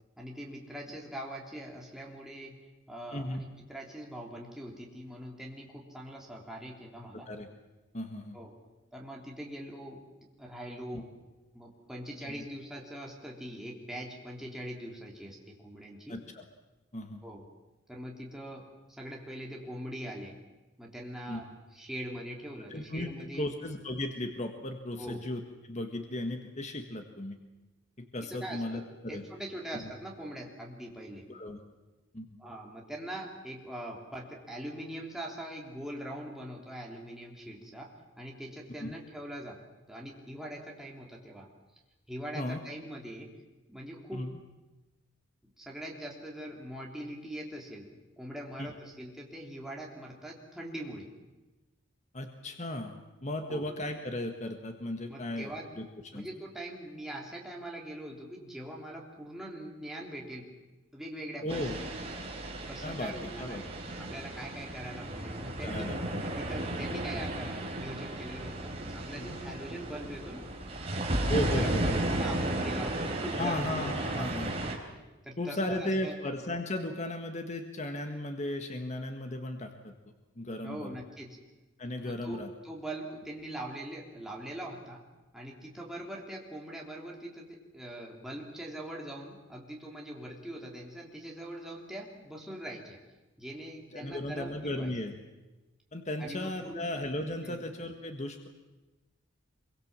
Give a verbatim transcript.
आणि ते मित्राच्याच गावाचे असल्यामुळे अ, हं, हं. आणि मित्राचीच भाऊबंदकी होती ती म्हणून त्यांनी खूप चांगलं सहकार्य केलं मला. अरे! हं, हं, हं. हो. तर मग तिथे गेलो, राहिलो. हं. मग हं. पंचेचाळीस दिवसाचं असतं ती एक बॅच पंचेचाळीस दिवसाची असते कोंबड्यांची. अच्छा. हं, हं. हो. तर मग तिथं सगळ्यात पहिले ते कोंबडी आले. मग त्यांना हं. शेडमध्ये ठेवलं. तर तुम्ही ती शेडमध्ये प्रोसेस बघितली, प्रॉपर प्रोसेस हो. जी होती ती बघितली आणि तिथे शिकलात तुम्ही, की तिथं कसं काय तुम्हाला असतं, ते ते करायचं. छोट्या-छोट्या हं. असतात ना कोंबड्या अगदी पहिले. बरोबर. हं. हां, मग त्यांना एक अ, पत्र ॲल्युमिनियमचा असा एक गोल राउंड बनवतो ॲल्युमिनियम शीटचा आणि त्याच्यात हं, हं. त्यांना ठेवलं जातं आणि हिवाळ्याचा टाईम होता तेव्हा. हिवाळ्याच्या हां. टाईममध्ये म्हणजे खूप हं. सगळ्यात जास्त जर मॉर्टिलिटी येत असेल, कोंबड्या हं. मरत असतील, तर ते हिवाळ्यात मरतात थंडीमुळे. अच्छा! मग हो. तेव्हा काय कराय करतात म्हणजे मग काय तेव्हा म्हणजे प्रिकॉशन्स? तो टाईम मी अशा टाईमाला गेलो होतो, की जेव्हा मला पूर्ण ज्ञान भेटेल वेगवेगळ्या ओह! पद्धतीचं. क्या कसं काय बात है! क्या होणार बात आहे? है! आपल्याला काय-काय करायला पाहिजे? मग त्यांनी करायला पाहिजे. तिथं त्यांनी काय आता नियोजन केलेलं होतं, आपला जो हॅलोजन बल्ब येतो ना हो, हो, हो, हो. त्याचा आपण दिला होता खूप हां, हां, गरजेचं हां, हां, हां. तर खूप सारे तसंच ते असं फरसाणच्या दुकानामध्ये ते चण्यामध्ये, शेंगदाण्यांमध्ये पण टाकतात तो गरम हो, बल्ब. नक्कीच. त्याने मग तो गरम राहतं. तो बल्ब त्यांनी लावलेले लावलेला होता आणि तिथं बरोबर त्या कोंबड्या बरोबर तिथं ते अ, बल्बच्या जवळ जाऊन अगदी तो म्हणजे वरती होता त्यांचा आणि त्याच्या जवळ जाऊन त्या बसून राहायच्या. जेणे त्यांना जेणेकरून गरम त्यांना फील गरमी व्हायचं. यायची. पण आणि त्यांच्या मग पूर्ण त्या हॅलोजनचा हं. त्याच्यावर काही दुष्प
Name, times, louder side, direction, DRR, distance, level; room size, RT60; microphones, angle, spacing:
voice 1, 0.2-2.6 2.9-7.3 8.3-8.5 8.9-10.0 10.4-11.1 11.5-16.2 17.2-17.4 17.9-20.4 20.8-21.5 21.7-23.5 25.0-25.2 28.2-28.8 29.1-31.3 32.4-39.6 39.9-41.5 42.1-43.3 43.7-44.3 45.6-51.1 53.5-53.7 55.1-55.7 56.1-60.5 60.9-61.7 62.1-62.2 62.7-65.9 66.2-70.5 71.2-73.7 74.0-74.6 75.2-76.2 80.6-81.4 82.0-85.0 85.3-93.0 93.4-95.0 96.2-96.9 97.4-97.7, right 1 dB, ahead, -2 dB, 3.4 m, -42 dB
voice 2, 3.1-3.4 7.1-7.5 7.9-8.4 10.9-11.0 12.3-12.4 16.1-16.4 16.9-17.2 21.3-21.4 22.7-27.4 28.0-29.2 31.3-31.6 32.1-32.3 38.8-39.0 42.3-42.6 44.1-44.3 48.6-48.7 52.1-52.9 53.2-55.5 55.8-55.9 56.1-56.3 61.4-61.8 62.8-63.6 65.6-66.2 69.1-69.4 71.3-72.0 73.4-74.5 75.4-79.9 80.4-81.0 81.8-82.5 93.9-95.1 95.9-98.5, left 1 dB, 35° left, 5 dB, 1.6 m, -36 dB
sound 1, 61.5-74.8, right 1 dB, 30° right, 3.9 m, -34 dB
25.0 x 23.5 x 7.5 m, 1.1 s
head